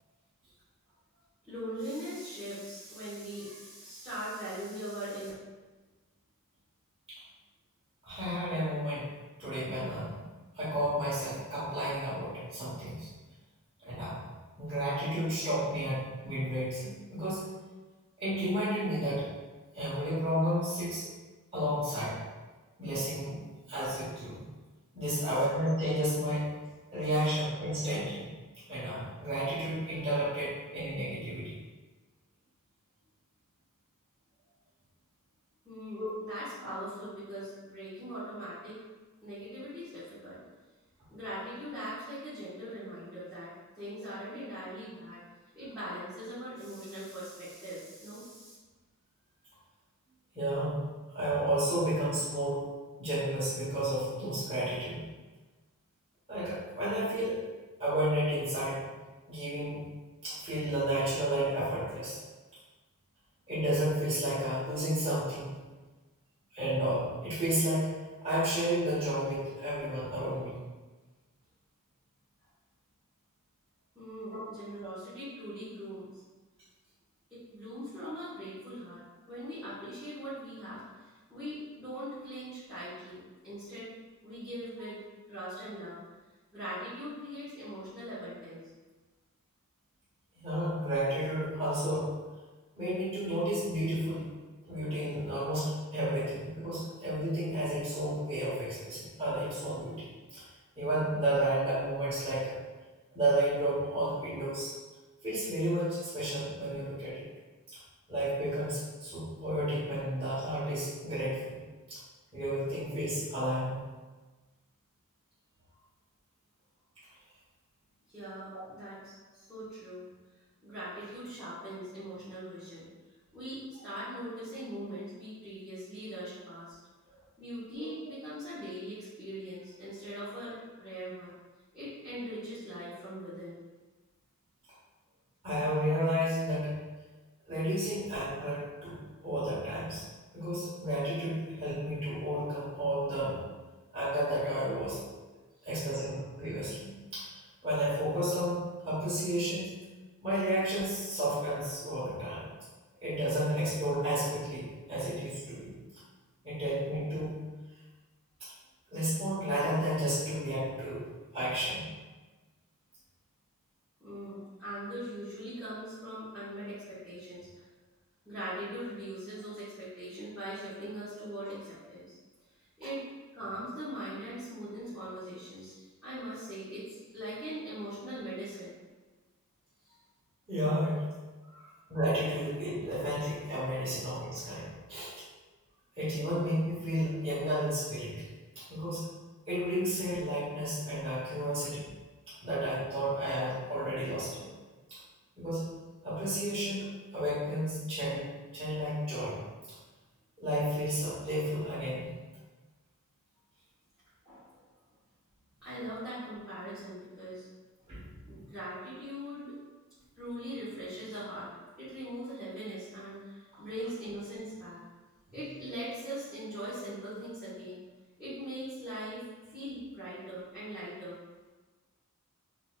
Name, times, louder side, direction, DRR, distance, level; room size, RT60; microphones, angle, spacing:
voice 1, 1.4-5.3 35.6-36.0 36.3-38.8 39.2-40.4 41.1-45.2 45.5-48.5 73.9-76.2 77.3-83.9 84.2-85.0 85.3-86.0 86.5-88.6 118.1-120.1 120.6-122.9 123.3-126.8 127.4-131.3 131.7-133.6 164.0-167.6 168.2-172.1 172.8-173.0 173.3-178.8 179.8-179.9 181.4-181.7 204.2-204.5 205.6-207.4 208.3-209.5 210.2-214.8 215.3-217.8 218.2-221.2, equal, 5° right, -17 dB, 1.4 m, -41 dB
voice 2, 8.0-9.1 9.4-10.2 10.5-13.1 13.8-14.2 14.6-17.5 18.2-19.3 19.7-21.1 21.5-22.2 22.8-23.4 23.7-24.4 24.9-26.5 26.9-28.3 28.7-31.5 36.0-36.1 50.3-50.8 51.1-52.7 53.0-55.0 56.3-57.4 57.8-58.8 59.3-59.8 60.2-62.2 63.5-65.5 66.5-67.9 68.2-70.6 74.3-74.4 90.3-92.1 92.8-94.3 94.7-100.4 100.7-102.5 103.1-104.7 105.2-107.3 107.7-107.8 108.1-111.6 111.9-112.0 112.3-113.8 135.4-136.7 137.5-140.0 140.3-143.4 143.9-145.0 145.6-148.6 148.8-149.7 150.2-152.4 153.0-155.8 156.4-157.4 158.9-161.0 161.3-161.8 180.5-181.0 181.9-185.1 186.0-188.2 188.5-189.0 189.5-191.8 192.4-194.5 194.9-195.0 195.4-195.6 196.0-199.4 200.4-202.1 207.9-208.0, right 1 dB, 25° right, -12 dB, 1.3 m, -32 dB
4.0 x 2.9 x 2.4 m, 1.2 s
head